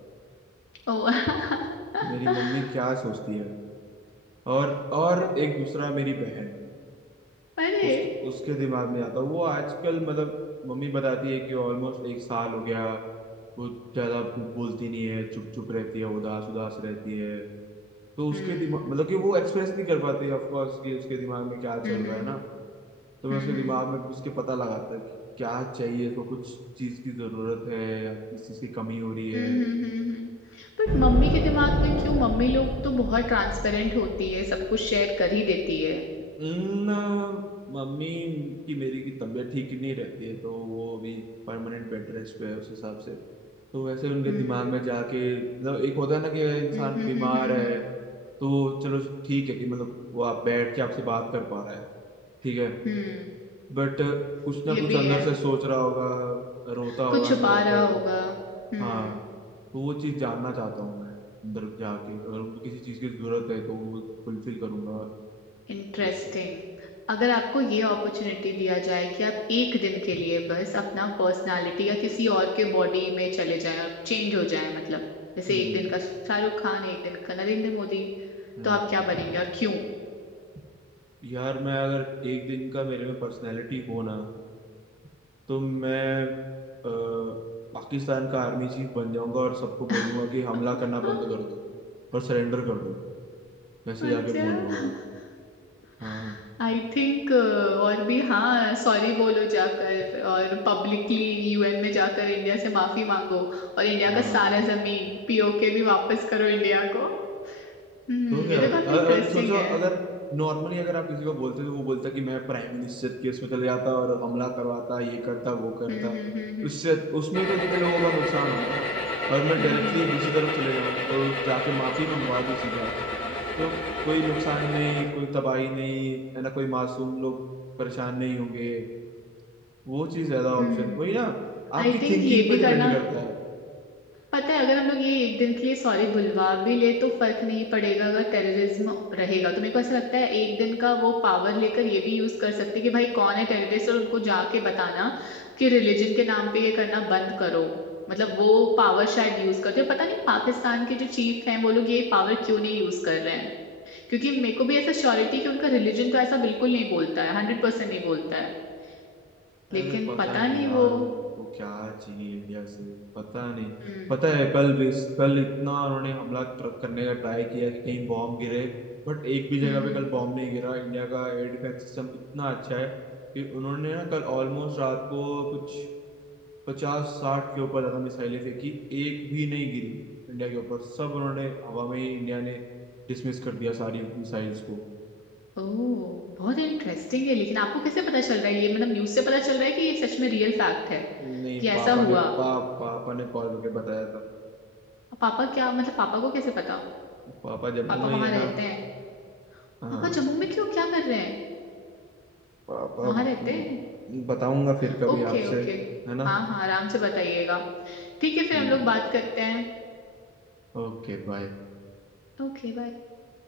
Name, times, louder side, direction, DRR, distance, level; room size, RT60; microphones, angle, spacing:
voice 1, 0.9-1.7 1.9-2.7 5.2-5.3 7.6-8.1 18.3-18.8 21.8-22.3 23.3-23.8 29.3-36.1 44.3-44.7 46.7-47.8 52.8-53.3 54.7-55.3 56.8-58.4 58.7-59.2 65.7-75.0 75.4-78.1 78.6-79.9 89.9-90.1 91.0-91.2 94.0-94.9 96.0-107.1 107.4-107.7 108.1-109.8 115.9-116.8 119.6-120.0 130.6-131.1 131.8-132.9 134.3-147.7 148.1-153.5 153.9-158.5 158.8-159.0 159.7-161.1 163.8-164.1 169.6-170.0 185.6-191.1 191.3-192.3 195.2-196.8 197.9-198.8 200.0-201.3 203.0-203.8 205.1-205.8 206.2-209.7 212.4-212.9, left 3 dB, 75° left, 5 dB, 0.6 m, -25 dB
voice 2, 2.0-3.5 4.5-6.5 7.8-7.9 8.2-10.3 10.6-13.0 13.6-17.4 18.2-22.4 23.2-25.0 25.4-29.6 36.4-37.4 37.7-43.2 43.7-47.8 48.4-51.8 52.4-52.7 53.7-54.2 54.5-56.4 56.6-58.0 58.8-59.2 59.7-61.1 61.4-65.1 66.0-66.4 75.5-75.9 78.6-79.2 81.2-84.2 85.5-86.3 86.8-87.4 87.7-91.6 92.1-93.0 93.9-94.9 96.0-96.4 104.1-104.6 108.3-110.0 110.3-116.2 116.6-118.9 119.3-122.9 123.6-123.7 124.0-127.4 127.8-128.8 129.9-131.4 131.7-133.3 159.7-163.7 164.1-168.7 169.1-172.9 173.3-175.9 176.7-180.0 180.3-182.6 183.1-184.8 191.2-194.2 197.4-198.5 199.8-200.2 202.7-203.7 204.1-205.7 206.1-206.3 208.5-208.8 210.7-211.5, right 2 dB, 25° right, 3 dB, 0.6 m, -29 dB
sound 1, 30.8-35.7, equal, 80° right, 2.1 m, -26 dB
sound 2, 117.3-125.0, left 2 dB, 25° left, 1.6 m, -30 dB
14.0 x 14.0 x 2.5 m, 2.3 s
head